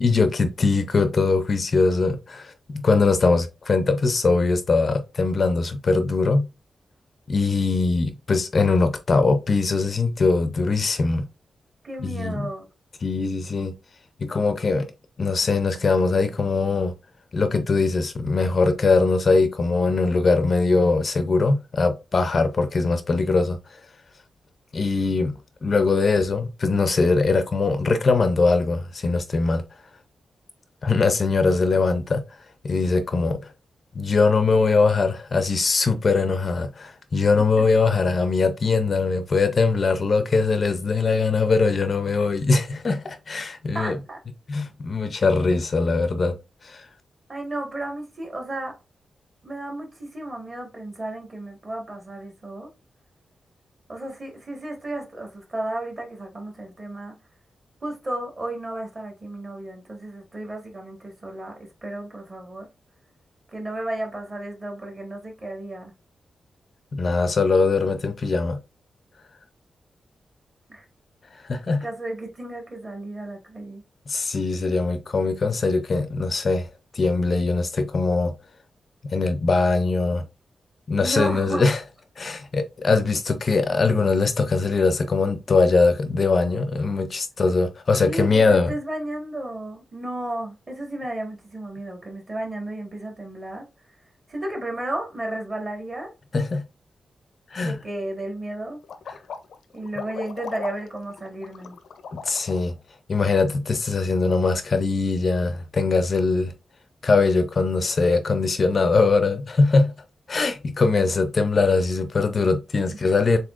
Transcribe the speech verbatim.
Y yo quietico, todo juicioso. Cuando nos damos cuenta, pues obvio estaba temblando súper duro. Y pues en un octavo piso se sintió durísimo. Qué Y miedo. sí, sí, sí. Y como que, no sé, nos quedamos ahí como lo que tú dices, mejor quedarnos ahí como en un lugar medio seguro a bajar porque es más peligroso. Y luego de eso, pues no sé, era como reclamando algo, si no estoy mal. Una señora se levanta y dice como, yo no me voy a bajar, así súper enojada. Yo no me voy a bajar, a mi atienda, me puede temblar lo que se les dé la gana, pero yo no me voy. Eh, Mucha risa, la verdad. Ay, no, pero a mí sí, o sea, me da muchísimo miedo pensar en que me pueda pasar eso. O sea, sí, sí, sí estoy as- asustada ahorita que sacamos el tema. Justo hoy no va a estar aquí mi novio, entonces estoy básicamente sola. Espero, por favor, que no me vaya a pasar esto porque no sé qué haría. Nada, solo duérmete en pijama. En caso de que tenga que salir a la calle. Sí, sería muy cómico, en serio que, no sé, tiemble y yo no esté como en el baño. No sé, no sé. No. Eh, ¿Has visto que a algunos les toca salir hasta como en toalla de baño? Es muy chistoso. O sea, qué Sí, que te miedo. estés bañando. No, eso sí me daría muchísimo miedo, que me esté bañando y empiece a temblar. Siento que primero me resbalaría de que del miedo y luego ya intentaría ver cómo salirme. Sí, imagínate te estés haciendo una mascarilla, tengas el cabello con, no sé, acondicionador y comienza a temblar así súper duro, tienes que salir.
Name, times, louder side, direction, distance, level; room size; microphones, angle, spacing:
voice 1, 0.0-6.5 7.3-11.2 12.0-12.5 13.0-13.7 14.2-14.9 15.2-16.9 17.3-23.6 24.7-29.6 30.8-32.2 32.6-33.5 33.9-44.0 44.5-46.4 46.6-46.9 66.9-68.6 71.4-71.8 74.1-78.3 79.1-80.2 80.9-81.8 82.2-88.7 96.3-96.6 97.5-97.8 99.1-99.2 102.2-102.7 103.1-106.5 107.0-109.9 110.3-113.4, left 3 dB, 35° left, 0.4 m, -21 dB
voice 2, 11.8-12.7 43.7-44.2 47.3-48.7 49.4-52.7 53.9-57.1 57.8-62.7 63.5-65.9 70.7-70.9 71.7-73.8 81.0-81.7 88.0-93.7 94.3-96.1 97.6-98.8 99.7-101.8 113.0-113.1, right 1 dB, 25° right, 1.4 m, -33 dB
sound 1, 98.8-102.7, left 6 dB, 85° left, 0.5 m, -38 dB
7.2 x 2.7 x 2.4 m
wide cardioid pair, 180°, 0 cm